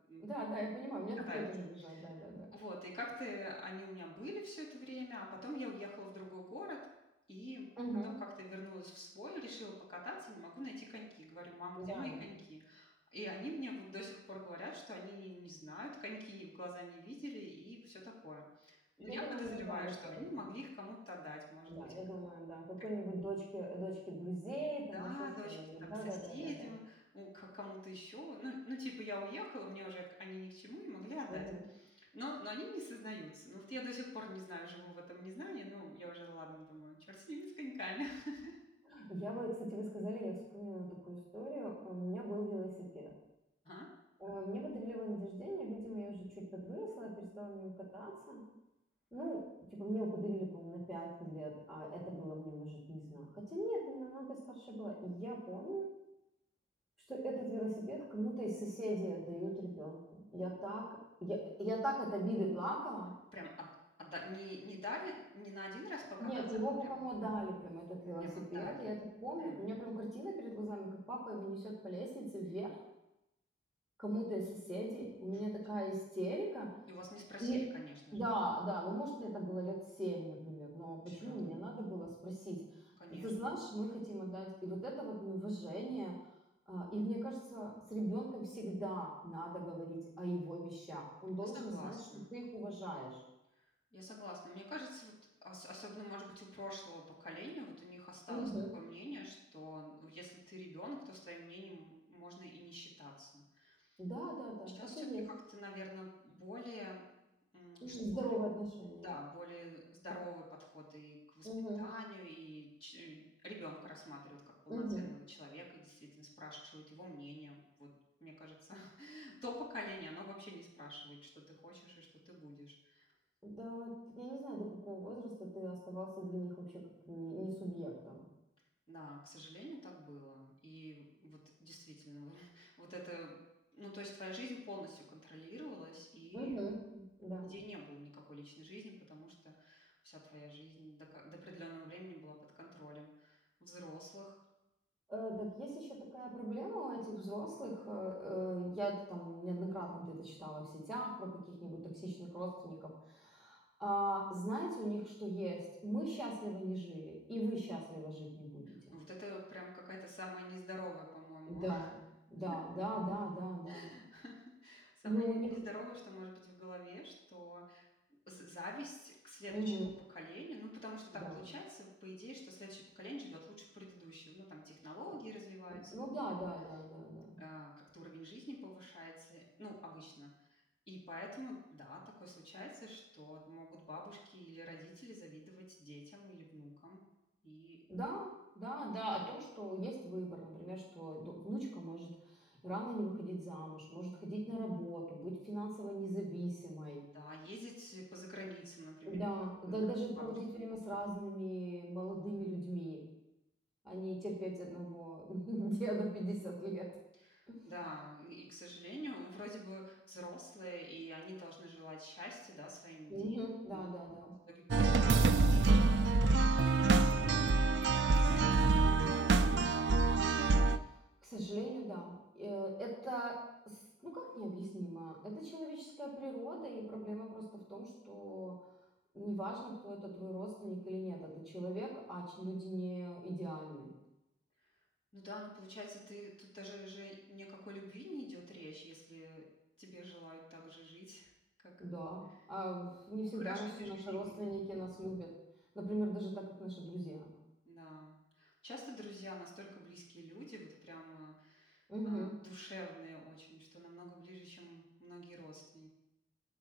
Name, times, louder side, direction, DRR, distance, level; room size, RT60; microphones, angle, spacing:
voice 1, 0.2-2.5 7.8-8.1 11.8-12.2 19.1-20.4 21.7-26.7 31.3-31.6 38.9-43.1 44.2-46.2 46.5-47.1 47.4-48.4 49.1-49.4 49.7-55.8 57.1-60.9 61.2-63.1 66.2-68.9 69.2-72.7 74.0-76.7 77.4-77.6 78.1-86.1 86.7-92.0 92.3-93.2 98.3-98.7 104.0-105.2 107.8-109.1 111.4-111.9 114.7-115.1 123.4-128.2 136.3-137.5 145.1-159.0 161.5-162.0 162.3-164.0 165.0-165.5 169.5-169.9 171.1-171.4 175.1-175.2 175.7-177.4 187.9-197.0 199.0-203.0 203.8-206.9 207.5-207.7 213.1-214.3 221.2-223.4 223.7-227.4 227.7-228.5 229.1-233.9 241.8-245.3 245.7-247.3 251.9-252.3, right 1 dB, ahead, -6 dB, 2.3 m, -41 dB
voice 2, 2.5-6.9 7.3-7.7 8.0-21.9 24.9-38.6 43.6-43.9 63.3-63.7 64.0-66.4 66.8-67.0 68.2-68.9 69.4-69.7 75.3-75.4 76.9-78.2 81.1-81.7 83.0-83.5 91.4-92.2 93.9-95.1 95.4-104.0 104.7-107.0 107.5-108.3 109.0-111.5 111.8-114.4 114.7-117.9 118.2-123.1 128.9-133.4 133.8-136.6 137.4-144.4 158.7-161.9 162.5-162.6 163.7-167.9 168.3-176.4 177.4-180.6 180.9-187.0 187.4-187.8 197.1-199.2 199.6-199.9 200.2-200.7 207.3-213.4 213.7-213.9 214.5-218.6 218.9-220.1 235.1-239.4 239.8-241.3 241.6-242.0 243.3-244.5 247.6-255.9, left 1 dB, 30° left, -5 dB, 2.8 m, -48 dB
sound 1, 214.7-220.8, right 3 dB, 70° right, 0.5 m, -27 dB
9.6 x 4.8 x 7.8 m, 0.90 s
head